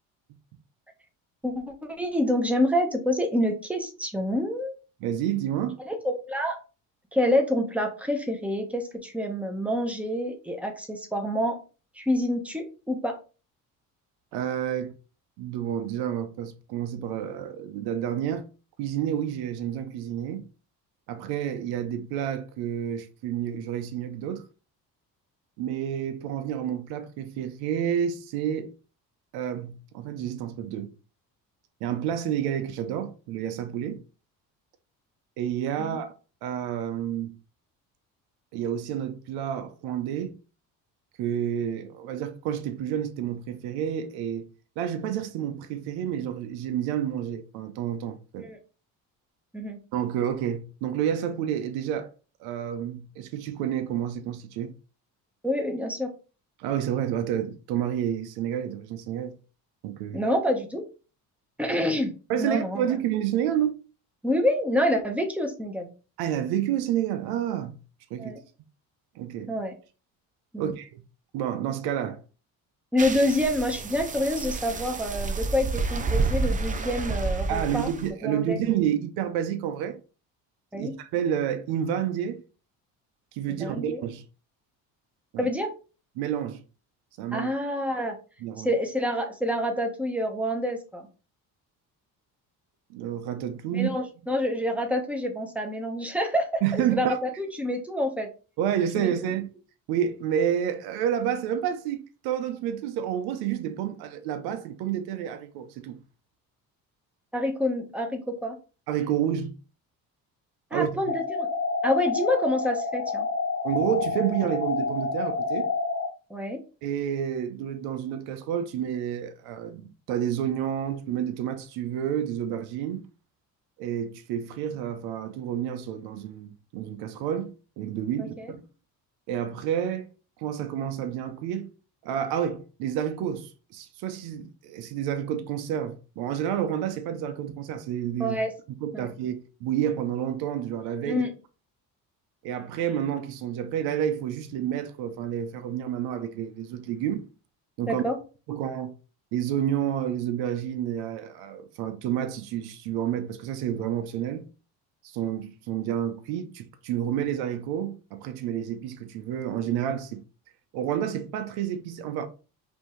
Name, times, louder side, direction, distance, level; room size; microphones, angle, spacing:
voice 1, 1.4-4.7 5.8-6.6 7.1-11.6 11.9-13.2 35.8-36.0 48.4-48.6 49.5-49.8 55.4-56.1 60.1-60.9 61.6-62.1 62.4-62.8 64.2-65.9 68.2-68.4 69.5-69.7 70.5-70.7 72.9-77.9 78.2-78.6 80.7-80.9 83.5-84.0 85.4-85.7 87.3-88.2 88.6-91.1 93.7-98.3 98.9-99.1 107.3-108.6 110.7-111.5 111.8-113.3 116.3-116.6 128.2-128.5 138.2-138.5 138.9-139.1 141.0-141.3 147.9-148.2, left 1 dB, 5° right, 1.1 m, -27 dB
voice 2, 5.0-5.8 14.3-14.9 15.4-18.5 18.8-20.4 21.1-24.4 25.6-28.7 29.3-30.9 31.8-34.0 35.4-36.1 36.4-37.4 38.5-40.4 41.2-44.4 44.8-48.5 49.9-52.1 52.4-54.7 56.6-59.4 59.8-60.2 62.3-63.8 66.2-67.8 68.1-68.3 69.2-69.5 70.6-71.0 71.3-72.2 77.5-80.0 80.7-82.4 83.3-84.2 85.3-85.5 86.2-86.6 87.2-87.5 88.4-88.7 92.9-93.9 96.6-97.2 98.6-99.5 99.9-106.0 108.9-109.6 110.7-111.0 113.6-115.7 116.8-123.0 123.8-128.6 129.3-130.1 130.4-131.7 132.0-138.4 138.8-141.2 142.4-147.3 147.8-148.0 148.5-148.9 149.3-154.5 155.0-160.2 160.7-162.3, right 10 dB, 90° right, 0.7 m, -29 dB
sound 1, 73.0-78.1, right 4 dB, 20° right, 0.5 m, -29 dB
sound 2, 111.1-116.1, left 4 dB, 40° left, 1.2 m, -28 dB
5.3 x 2.8 x 3.1 m
cardioid pair, 105°, 37 cm